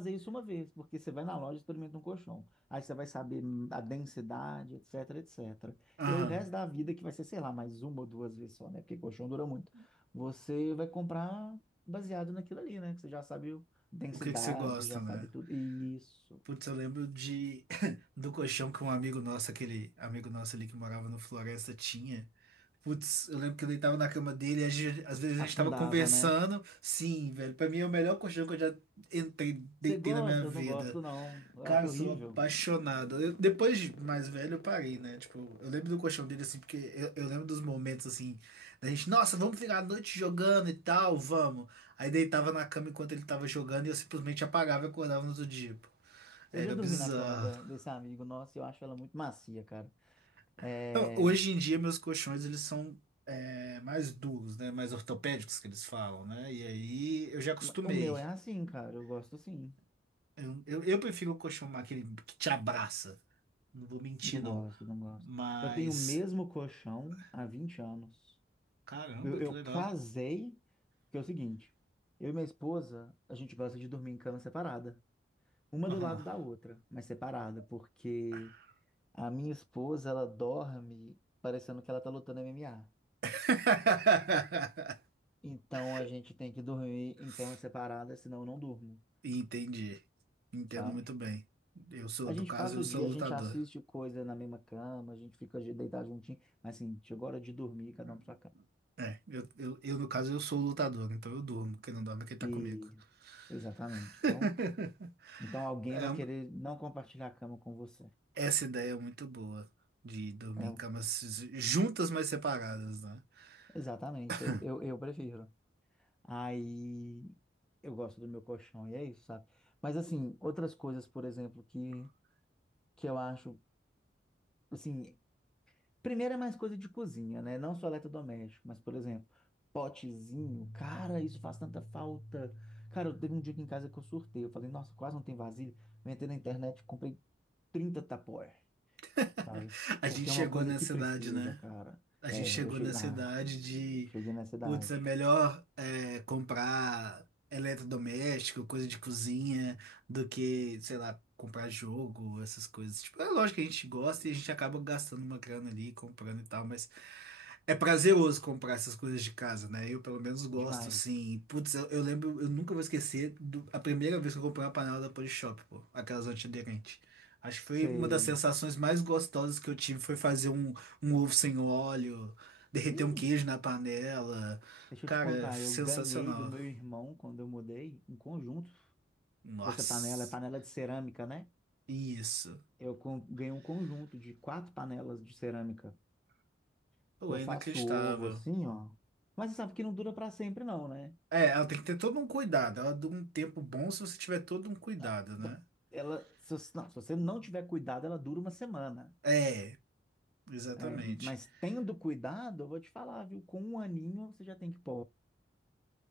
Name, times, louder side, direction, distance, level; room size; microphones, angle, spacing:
voice 1, 0.0-5.8 6.1-11.6 11.9-13.6 13.9-16.4 25.4-26.3 29.9-32.4 46.5-49.9 50.6-51.4 57.6-59.7 64.2-65.2 65.6-68.2 69.2-70.6 71.1-71.7 72.2-75.0 75.7-78.5 79.1-81.2 81.4-82.9 85.4-89.0 90.7-91.0 92.3-98.5 102.4-103.0 103.5-104.5 105.4-108.1 110.6-110.8 113.7-115.5 116.3-117.4 117.8-119.4 119.8-122.1 123.0-123.6 124.7-125.2 126.0-129.2 129.7-132.6 132.9-135.8 136.0-137.2 137.7-138.6 139.5-139.7 140.1-142.0 142.3-143.3 144.1-144.9 160.5-161.0 167.8-168.3 172.9-173.2 174.9-178.8 179.6-181.5 182.8-186.0 187.3-189.0 189.4-191.2 195.0-195.5 195.9-199.1 200.8-205.0, equal, 5° left, 0.3 m, -41 dB
voice 2, 6.0-6.4 14.1-15.3 16.5-22.2 22.9-30.9 31.7-45.8 46.1-47.5 50.6-50.7 50.9-53.0 53.3-58.1 60.4-63.2 63.7-64.6 65.2-66.1 68.9-69.9 75.9-76.2 78.3-78.4 83.2-85.0 85.7-86.1 87.3-87.5 89.2-90.0 90.5-91.4 91.8-93.6 98.0-98.1 99.0-102.8 103.3-103.5 103.9-105.6 105.9-106.2 108.4-109.7 110.0-113.7 114.3-114.6 139.0-141.6 142.2-144.1 144.6-147.2 147.5-176.6 179.4-180.2 181.9-182.6 187.2-188.4 191.3-195.6 199.2-199.8 200.5-201.3, right 4 dB, 60° right, 0.5 m, -35 dB
sound 1, 30.9-37.2, left 3 dB, 55° left, 0.7 m, -55 dB
sound 2, 130.4-137.0, equal, 75° left, 1.4 m, -52 dB
3.5 x 2.1 x 3.4 m
head